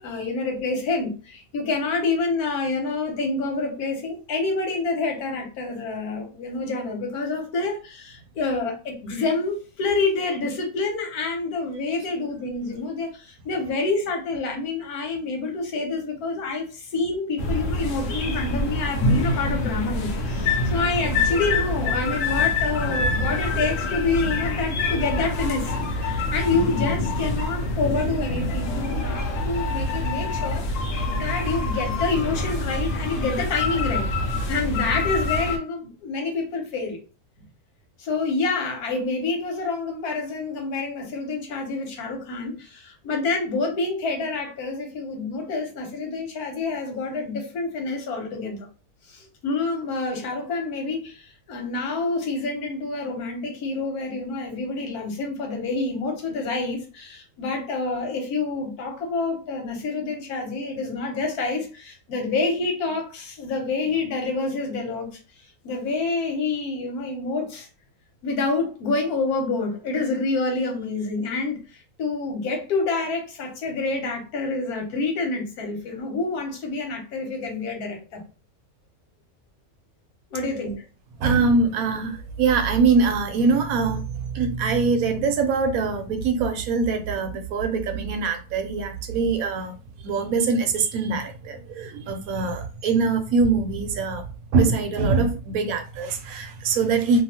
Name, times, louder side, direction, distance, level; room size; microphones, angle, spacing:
voice 1, 0.0-34.1 34.5-37.0 38.0-48.7 49.1-65.1 65.6-67.7 68.2-78.2 80.3-80.8, left 3 dB, 85° left, 1.4 m, -27 dB
sound 1, 17.4-35.6, left 2 dB, 65° left, 1.0 m, -26 dB
voice 2, 81.2-94.3 94.5-97.2, right 4 dB, 75° right, 1.0 m, -23 dB
2.8 x 2.4 x 2.7 m
omnidirectional pair, 1.6 m